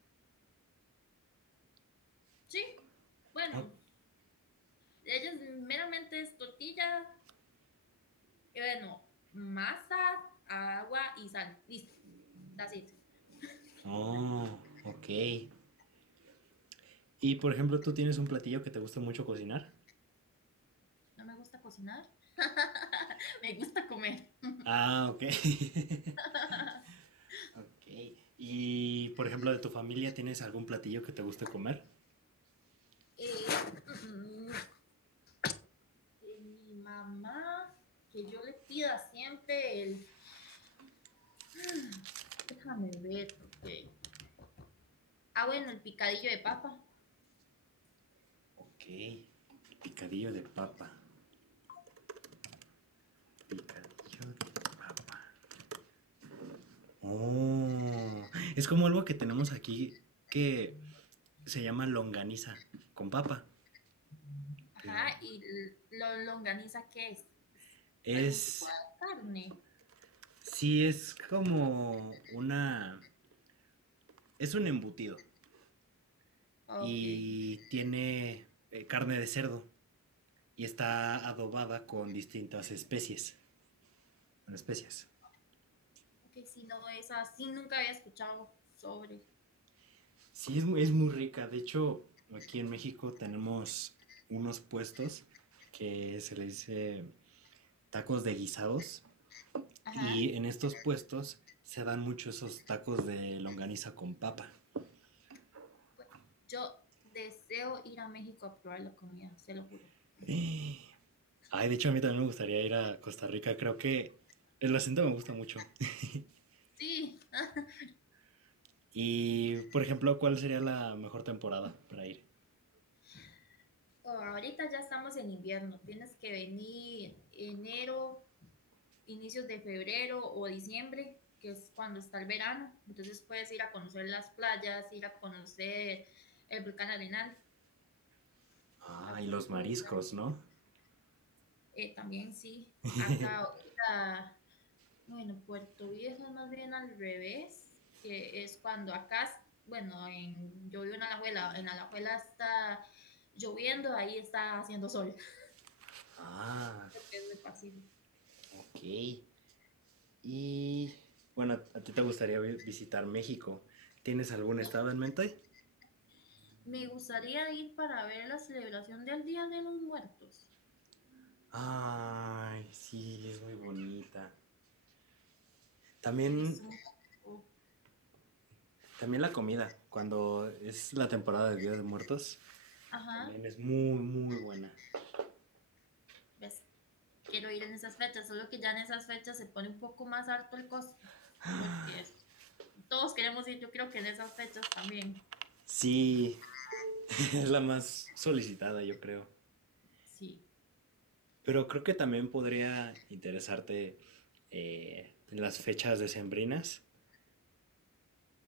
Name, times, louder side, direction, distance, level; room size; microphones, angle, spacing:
voice 1, 3.3-3.8 5.0-7.2 8.5-9.0 9.3-12.0 12.5-12.9 13.4-13.8 21.2-22.1 22.4-24.7 26.2-26.9 27.3-27.5 31.4-31.5 33.2-34.8 35.4-35.6 36.2-37.7 38.1-40.7 41.5-42.1 42.5-44.7 45.3-46.8 51.7-51.8 58.0-58.1 60.7-60.9 61.4-61.7 62.5-62.6 63.1-63.4 64.2-67.2 68.1-69.6 72.2-72.4 76.7-77.2 77.6-77.9 86.3-88.5 88.8-89.2 92.4-92.5 94.1-94.2 95.0-95.1 98.8-98.9 99.3-99.4 99.9-100.2 100.7-100.8 106.0-106.1 106.5-109.9 110.2-110.3 111.4-111.5 116.8-117.9 123.0-123.4 124.0-128.5 129.1-137.4 139.1-139.9 141.7-142.7 143.0-144.4 145.1-147.6 148.0-149.4 149.7-155.5 156.9-157.9 162.6-162.7 164.6-164.8 166.2-166.4 166.6-170.3 176.3-176.9 177.2-177.4 181.6-181.7 182.9-183.4 184.3-184.4 184.8-185.0 186.4-186.6 187.3-190.9 191.6-192.1 192.9-195.2 196.4-196.8 200.2-200.4, left 5 dB, 45° left, 1.3 m, -40 dB
voice 2, 12.0-12.6 13.3-13.4 13.8-15.6 16.9-17.0 17.2-19.7 24.7-26.2 26.5-26.6 27.5-31.8 40.4-40.9 41.6-41.8 42.4-42.5 48.6-49.2 49.8-51.0 52.1-52.6 53.5-55.8 56.2-60.0 60.3-60.7 61.5-63.4 64.8-65.1 68.0-68.7 70.4-73.1 74.4-75.2 76.8-78.5 78.7-79.7 80.6-83.3 84.5-85.0 90.4-93.9 94.3-95.2 95.7-97.1 97.9-99.0 99.5-101.4 101.7-104.9 105.3-105.7 106.1-106.2 110.2-110.9 111.5-114.1 114.6-116.3 118.9-122.2 138.8-140.4 142.8-143.3 155.8-157.2 158.4-159.2 160.2-161.0 161.4-165.4 171.1-174.3 176.0-176.7 178.8-185.3 186.1-186.2 187.2-187.3 191.4-192.1 194.8-194.9 195.7-199.3 201.4-204.2 204.5-206.8, right 4 dB, 70° right, 0.9 m, -36 dB
8.5 x 7.7 x 7.6 m
head